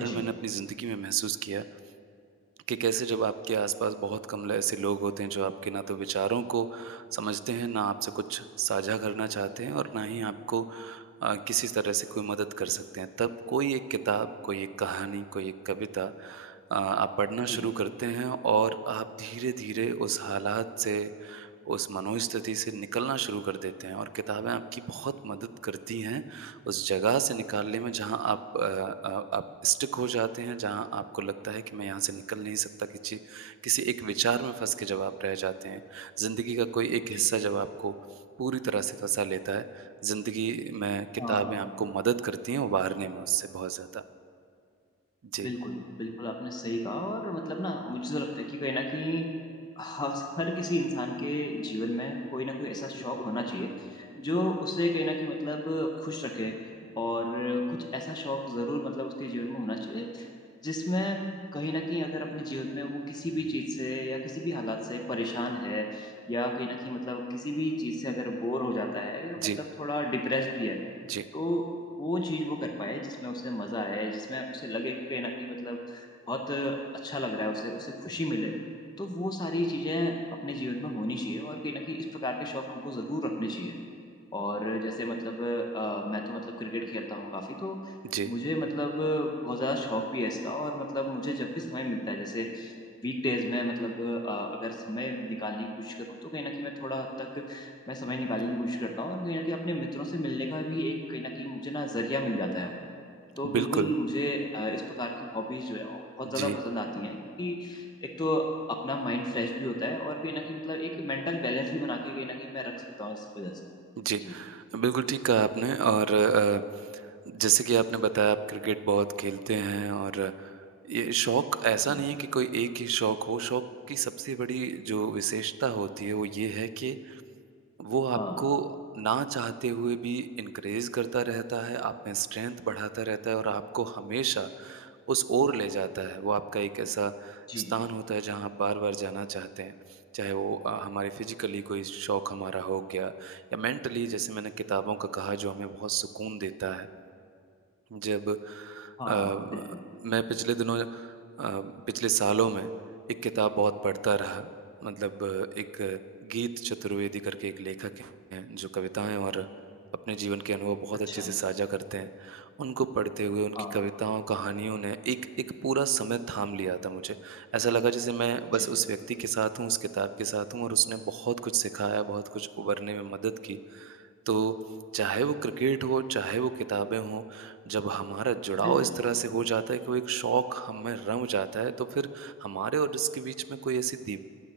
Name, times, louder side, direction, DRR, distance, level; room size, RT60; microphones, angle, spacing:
voice 1, 0.0-1.7 2.7-38.0 38.4-44.0 45.3-45.5 69.4-69.6 71.1-71.3 88.0-88.3 103.4-103.9 106.3-106.6 114.0-120.5 120.8-127.2 127.8-128.7 128.9-139.7 140.1-146.9 147.9-149.6 150.0-152.7 153.2-154.5 154.8-159.5 160.1-174.0 174.3-174.6 174.9-184.2, right 7 dB, 80° right, 15 dB, 0.4 m, -30 dB
voice 2, 41.2-41.6 45.4-49.3 49.8-60.3 60.6-70.8 71.3-71.7 72.0-78.5 79.0-83.7 84.3-87.9 88.3-92.7 93.0-102.7 103.4-113.6 114.2-114.3 121.9-122.0 128.1-128.4 137.5-137.7 149.0-149.8 161.1-161.3 163.5-163.7 168.5-168.7 178.6-178.9, left 1 dB, 20° left, 3 dB, 0.6 m, -32 dB
9.2 x 6.1 x 8.3 m, 2.2 s
head